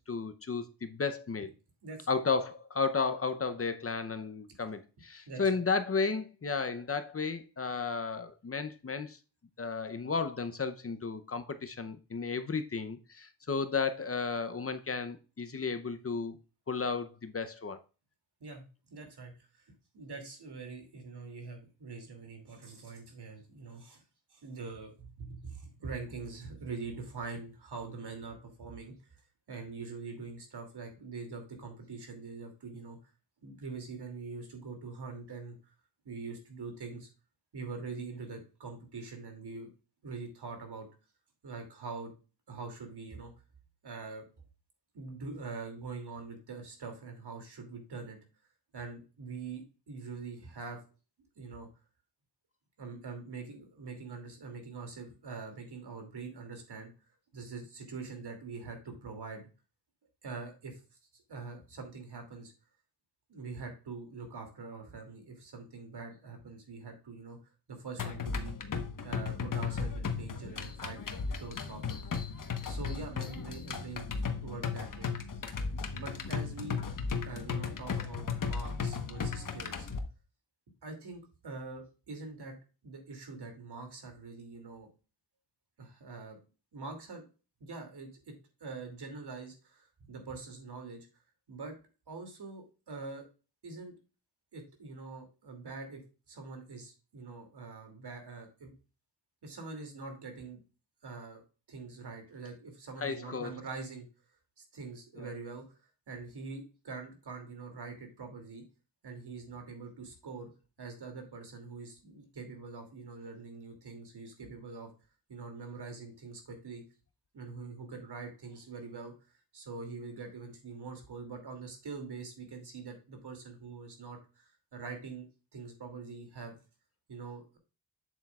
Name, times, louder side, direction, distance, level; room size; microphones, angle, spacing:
voice 1, 0.0-1.5 2.1-9.2 9.6-16.4 16.7-17.8 103.0-103.5 105.2-105.3, left 4 dB, 35° left, 0.7 m, -33 dB
voice 2, 1.8-2.2 5.3-5.6 18.4-24.0 24.3-29.2 29.5-33.1 33.4-35.7 36.0-37.1 37.5-39.7 40.0-40.9 41.4-42.1 42.5-43.3 43.8-44.2 44.9-48.2 48.7-50.8 51.4-51.7 52.8-56.9 57.3-59.5 60.2-60.8 61.1-62.5 63.3-67.4 67.7-68.5 69.0-74.1 74.4-75.1 75.9-76.8 77.2-79.9 80.8-82.6 82.8-84.9 85.8-86.4 86.7-87.2 87.6-88.3 88.6-91.1 91.5-91.7 92.1-93.3 93.6-93.9 94.5-96.0 96.3-98.7 99.4-100.6 101.0-101.4 101.7-104.1 104.6-105.6 106.1-108.6 109.0-110.5 110.8-114.9 115.3-116.8 117.3-119.1 119.5-125.3 125.5-126.6 127.1-127.6, right 4 dB, 70° right, 2.6 m, -44 dB
sound 1, 68.0-80.0, left 5 dB, 50° left, 1.1 m, -35 dB
8.2 x 7.3 x 2.4 m
cardioid pair, 75°, 41 cm